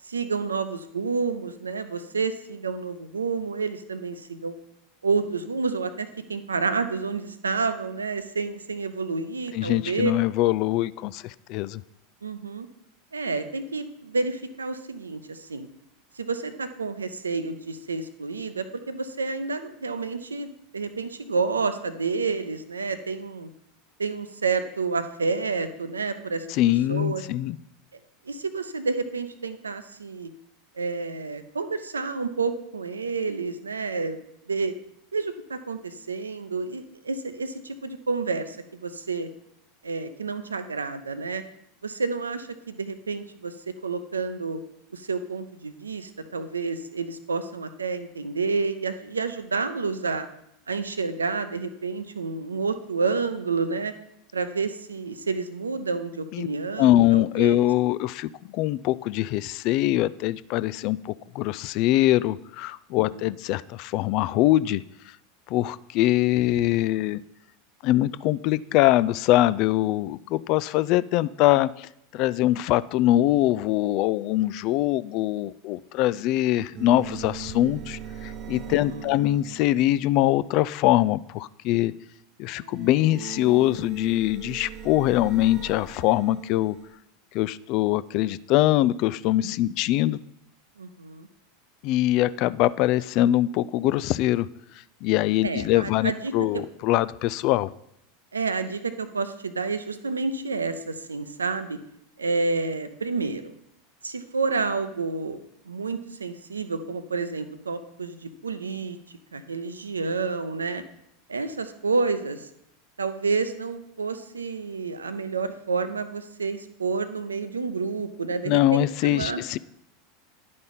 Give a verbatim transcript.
sigam novos rumos, né, você siga um novo rumo, eles também sigam outros rumos ou até fiquem parados onde estavam, né, sem sem evoluir, Tem gente que não talvez. evolui, com certeza. Uhum. É, tem que verificar o seguinte, assim, se você está com receio de ser excluído, é porque você ainda realmente, de repente, gosta deles, né, tem um tem um certo afeto, né, por essas Sim, pessoas. sim. E se você de repente tentasse, eh, conversar um pouco com eles, né, ver veja o que está acontecendo, e esse esse tipo de conversa que você, eh, que não te agrada, né, você não acha que de repente você colocando o seu ponto de vista, talvez eles possam até entender e a e ajudá-los a a enxergar de repente um um outro ângulo, né, para ver se se eles mudam de opinião, Então, talvez? eu eu fico com um pouco de receio, até de parecer um pouco grosseiro, ou até de certa forma rude, porque é muito complicado, sabe. Eu o que eu posso fazer é tentar trazer um fato novo, algum jogo, ou trazer novos assuntos, e tentar me inserir de uma outra forma, porque eu fico bem receoso de de expor realmente a forma que eu que eu estou acreditando, que eu estou me sentindo, Uhum. e acabar parecendo um pouco grosseiro, e aí eles É, a a levarem para dica que o eu para o lado pessoal. é, a dica que eu posso te dar é justamente essa, assim, sabe. Eh, primeiro, se for algo muito sensível, como por exemplo, tópicos de política, religião, né, essas coisas, talvez não fosse a melhor forma você expor no meio de um grupo, né, de Não, repente esses esse chamar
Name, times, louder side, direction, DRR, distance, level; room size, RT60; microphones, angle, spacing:
voice 1, 0.0-4.6 5.0-10.1 12.2-12.7 13.1-15.7 16.2-23.5 24.0-26.6 26.9-27.2 28.3-30.3 30.8-34.2 34.5-34.7 35.1-39.3 39.8-41.4 41.8-44.6 44.9-50.3 50.7-53.9 54.3-57.6 63.1-63.3 78.7-79.1 90.8-91.3 95.4-96.6 98.3-101.8 102.2-103.5 104.0-105.4 105.7-109.0 109.3-110.8 111.3-112.5 113.0-119.4, right 4 dB, 75° right, 10 dB, 0.7 m, -29 dB
voice 2, 9.5-11.8 26.5-27.6 56.3-56.5 56.8-64.8 65.5-67.2 67.8-81.9 82.4-86.8 87.3-90.2 91.8-94.5 95.0-97.7 118.5-119.6, left 15 dB, 45° left, 18 dB, 0.3 m, -23 dB
sound 1, 76.7-80.2 82.6-87.0, right 8 dB, 40° right, 0.6 m, -40 dB
10.5 x 5.4 x 5.5 m, 0.77 s
figure-of-eight pair, 80°, 0 cm